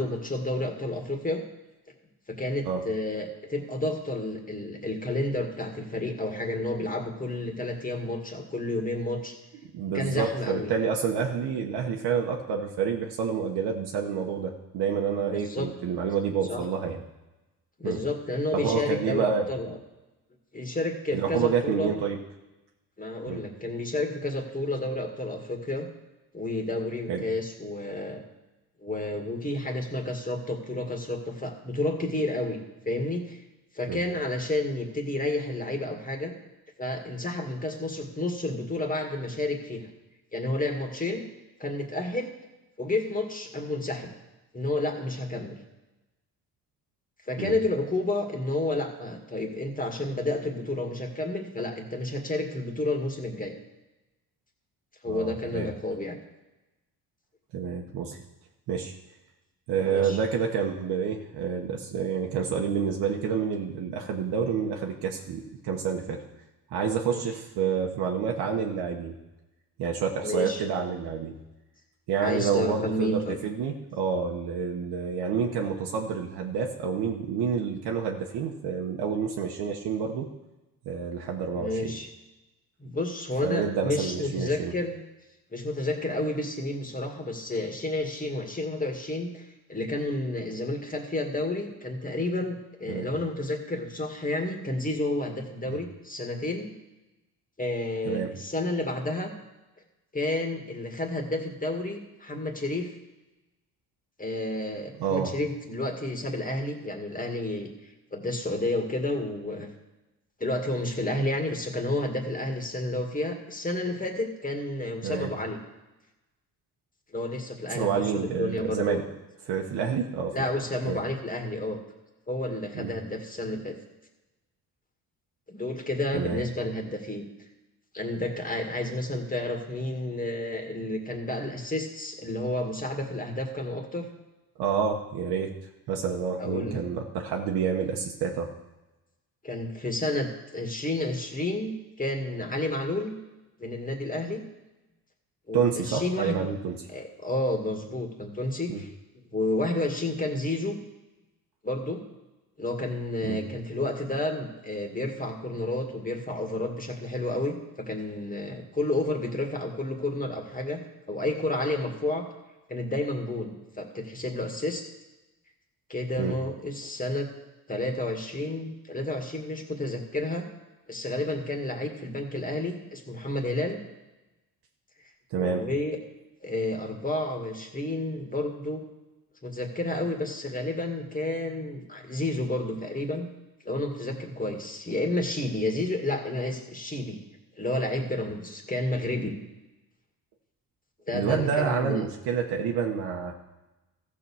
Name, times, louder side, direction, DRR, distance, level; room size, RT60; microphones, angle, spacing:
voice 1, 0.0-1.4 2.3-9.4 9.9-10.7 15.3-15.7 16.5-16.6 17.8-19.8 20.5-22.0 23.0-25.9 26.3-28.2 28.8-32.6 32.8-33.4 33.7-36.3 36.8-39.9 40.3-41.2 41.6-42.3 42.8-44.1 44.5-45.6 47.2-53.5 55.0-56.2 59.9-60.2 67.0-67.2 70.2-70.6 72.2-73.4 81.6-82.1 82.8-85.0 85.5-96.7 97.6-99.3 100.1-102.9 104.2-109.7 110.4-115.6 117.1-119.1 120.3-121.8 122.3-123.8 125.5-127.2 127.9-134.1 136.4-136.8 139.4-143.1 143.6-144.4 145.5-146.5 146.9-148.9 149.3-150.8 151.6-152.0 152.6-160.8 161.1-162.3 162.7-164.8 165.9-167.3 167.7-170.5 170.9-173.8 175.4-176.0 176.4-178.8 179.4-183.3 183.6-187.2 187.6-189.3 191.1-192.1, left 2 dB, 20° left, 3 dB, 2.1 m, -30 dB
voice 2, 9.7-17.0 17.8-18.0 18.5-19.5 21.1-22.2 23.3-23.4 27.1-27.2 33.9-34.0 47.4-47.5 55.1-55.7 57.5-58.2 58.7-58.9 59.7-66.2 66.7-69.1 69.8-71.3 72.1-80.3 80.9-81.9 83.4-84.7 92.9-93.1 95.7-95.8 98.1-98.3 105.0-105.3 115.0-115.3 117.7-119.0 119.5-120.3 120.8-121.0 122.7-122.9 126.1-126.4 134.6-135.5 135.9-138.5 145.5-146.8 148.7-148.8 153.2-153.4 166.2-166.3 175.3-175.6 191.1-193.3, right 6 dB, 80° right, 1 dB, 1.2 m, -28 dB
14.5 x 4.9 x 7.2 m, 1.0 s
cardioid pair, 85°, 39 cm